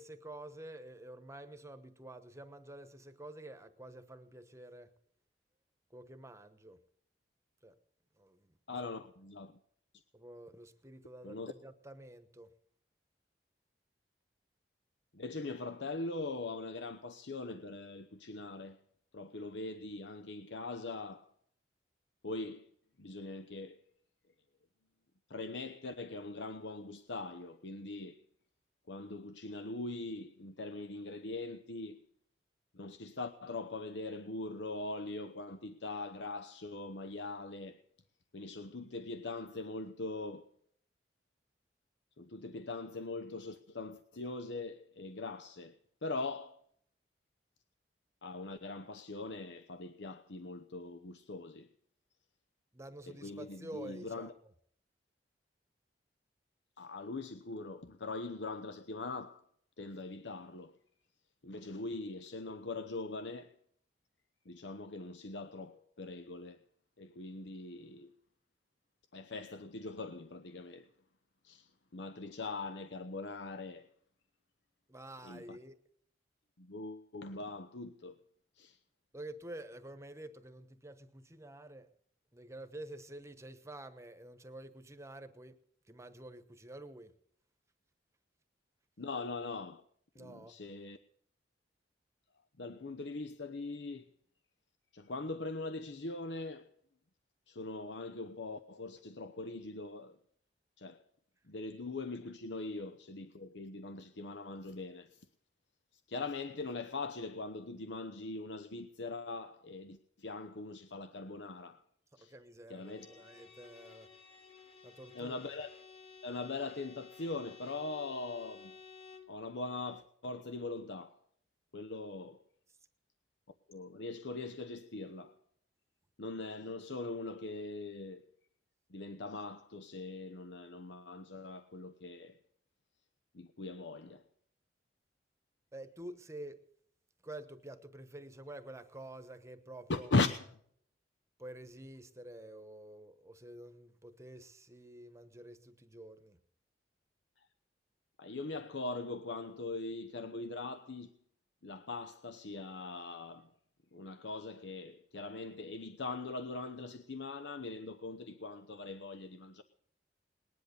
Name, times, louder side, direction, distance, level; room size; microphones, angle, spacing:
voice 1, 0.0-4.9 5.9-6.8 7.6-7.8 8.2-8.9 10.1-12.5 52.7-54.3 74.9-75.8 79.1-81.9 82.3-85.6 85.9-87.1 90.1-90.6 112.1-114.1 114.8-115.4 135.7-136.6 137.2-140.1 141.4-146.4, right 1 dB, 15° right, 1.0 m, -49 dB
voice 2, 8.7-9.6 9.9-10.0 11.2-11.5 15.1-18.8 19.1-21.3 22.2-22.7 23.0-23.8 25.3-28.2 28.9-32.0 32.7-37.8 38.3-40.5 42.2-45.7 46.0-46.6 48.2-51.7 53.1-54.3 56.8-59.4 59.8-60.8 61.4-63.5 64.4-66.6 67.0-68.1 69.1-70.9 71.4-73.9 75.2-75.6 76.6-78.2 78.5-78.8 89.0-89.8 90.2-91.0 92.6-94.1 94.9-96.7 97.5-100.2 100.8-101.0 101.5-105.3 105.9-111.8 112.2-112.3 112.7-113.1 115.1-115.7 116.2-118.8 119.3-121.2 121.7-122.4 123.7-125.3 126.2-128.3 128.9-132.4 133.3-134.2 139.9-140.5 147.4-147.5 148.2-151.1 151.6-153.5 153.9-159.6, left 3 dB, 85° left, 0.9 m, -41 dB
Bowed string instrument, 112.7-119.4, left 5 dB, 35° left, 2.5 m, -55 dB
20.0 x 10.5 x 6.8 m
head